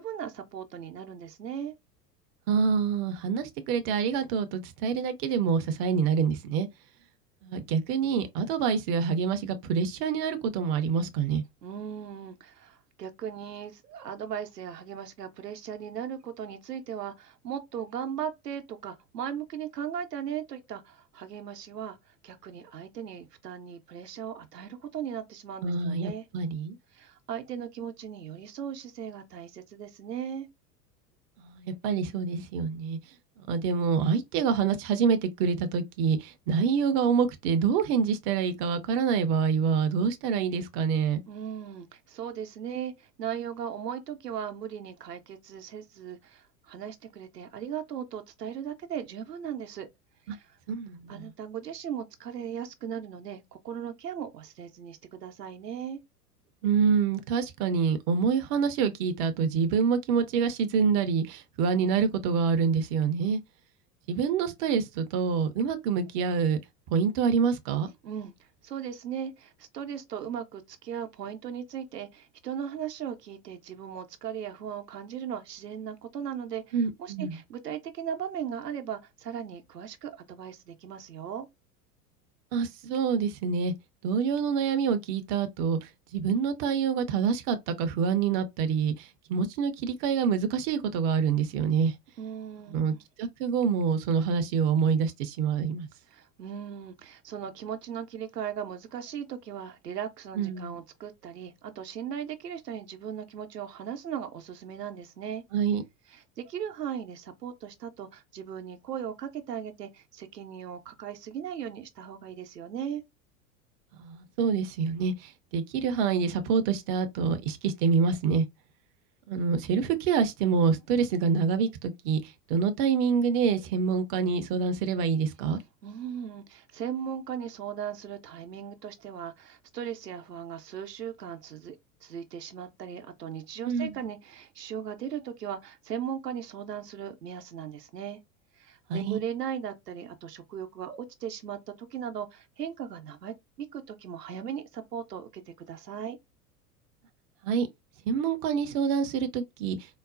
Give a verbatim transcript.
ふなサポートになるんですね。ああ、話してくれてありがとうと伝えるだけでも支えになるんですね。あ、逆にアドバイスや励ましがプレッシャーになることもありますかね？うーん、逆にアドバイスや励ましがプレッシャーになることについては、もっと頑張ってとか、前向きに考えたねといった励ましは、逆に相手に負担にプレッシャーを与えることになってしまうんですああ、やっよね。ぱり。相手の気持ちに寄り添う姿勢が大切ですね。ああ、やっぱりそうですよね。あ、でも相手が話し始めてくれた時、内容が重くてどう返事したらいいかわからない場合はどうしたらいいですかね？うん、そうですね。内容が重いときは無理に解決せず、話してくれてありがとうと伝えるだけで十分なんです。あ、そうなんだ。あなたご自身も疲れやすくなるので、心のケアも忘れずにしてくださいね。うーん、確かに重い話を聞いた後、自分も気持ちが沈んだり、不安になることがあるんですよね。自分のストレスととうまく向き合うポイントはありますか？うん、そうですね。ストレスとうまく付き合うポイントについて、人の話を聞いて自分も疲れや不安を感じるのは自然なことなので、うんもしうん。具体的な場面があれば、さらに詳しくアドバイスできますよ。あ、そうですね。同僚の悩みを聞いた後、自分の対応が正しかったか不安になったり、気持ちの切り替えが難しいことがあるんですよね。うーん。あの、帰宅後もその話を思い出してしまいます。うーん、その気持ちの切り替えが難しいときは、リラックスの時間うん。を作ったり、あと信頼できる人に自分の気持ちを話すのがおすすめなんですね。はい。できる範囲でサポートしたと自分に声をかけてあげて、責任を抱えすぎないようにした方がいいですよね。ああ、そうですよね。できる範囲でサポートした後、意識してみますね。あの、セルフケアしてもストレスが長引くとき、どのタイミングで専門家に相談すればいいですか？うーん、専門家に相談するタイミングとしては、ストレスや不安が数週間続続いてしまったり、あと日常うん。生活に支障が出るときは、専門家に相談する目安なんですね。はい。眠れないだったり、あと食欲が落ちてしまった時など、変化が長引く時も早めにサポートを受けてください。はい。専門家に相談するとき、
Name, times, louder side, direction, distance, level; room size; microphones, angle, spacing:
voice 1, 0.0-1.7 11.6-22.0 22.2-26.2 27.0-30.5 41.3-49.9 50.3-50.6 51.1-56.0 68.0-81.5 92.2-93.0 96.1-105.4 106.4-113.0 125.8-131.8 132.0-138.2 138.6-146.2, right 8 dB, 80° right, 0.6 m, -38 dB
voice 2, 2.5-6.7 7.4-11.4 25.6-26.8 31.4-33.0 33.4-41.2 50.3-50.4 50.7-51.3 56.6-63.4 64.1-66.6 66.9-67.9 76.7-77.4 82.5-83.7 84.0-91.9 92.7-95.9 100.4-100.8 105.5-105.8 114.0-118.5 119.3-125.6 133.7-133.9 138.9-139.2 147.4-147.7 148.1-149.8, right 6 dB, 35° right, 0.4 m, -26 dB
3.8 x 2.0 x 2.4 m
figure-of-eight pair, 85°, 47 cm